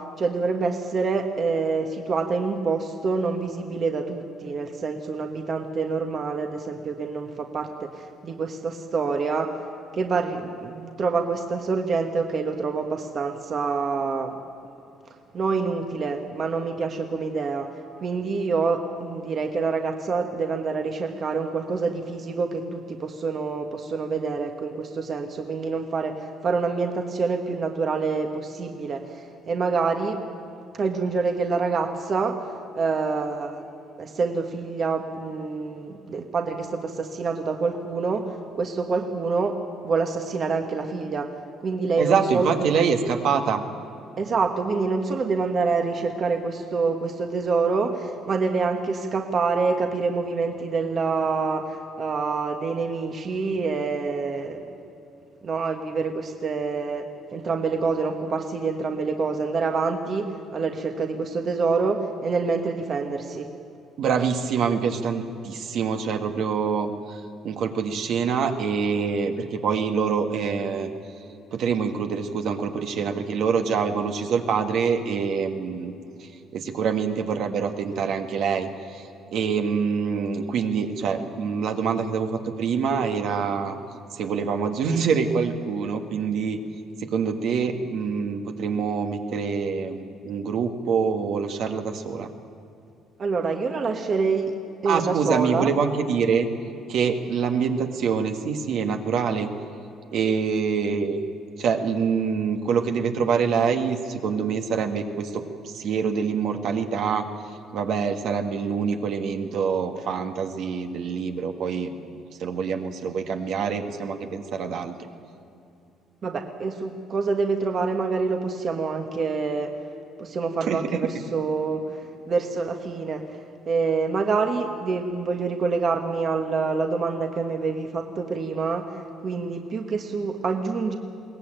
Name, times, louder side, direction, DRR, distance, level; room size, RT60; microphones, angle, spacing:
voice 1, 0.0-9.5 9.9-14.4 15.3-17.7 18.0-30.2 30.7-32.4 32.7-33.7 34.0-39.6 39.8-41.3 41.6-42.7 44.2-54.7 55.4-57.1 57.3-63.5 93.2-94.5 94.8-95.7 116.2-119.7 120.2-131.0, right 4 dB, 35° right, 4 dB, 1.4 m, -26 dB
voice 2, 42.0-43.6 64.0-70.9 71.5-75.9 76.2-83.8 84.1-86.6 87.0-92.3 94.8-96.5 96.9-99.5 100.1-101.2 101.6-107.3 107.7-114.9 120.7-121.0, right 6 dB, 60° right, 5 dB, 1.7 m, -25 dB
22.0 x 18.5 x 9.0 m, 2.7 s
cardioid pair, 145°, 0 cm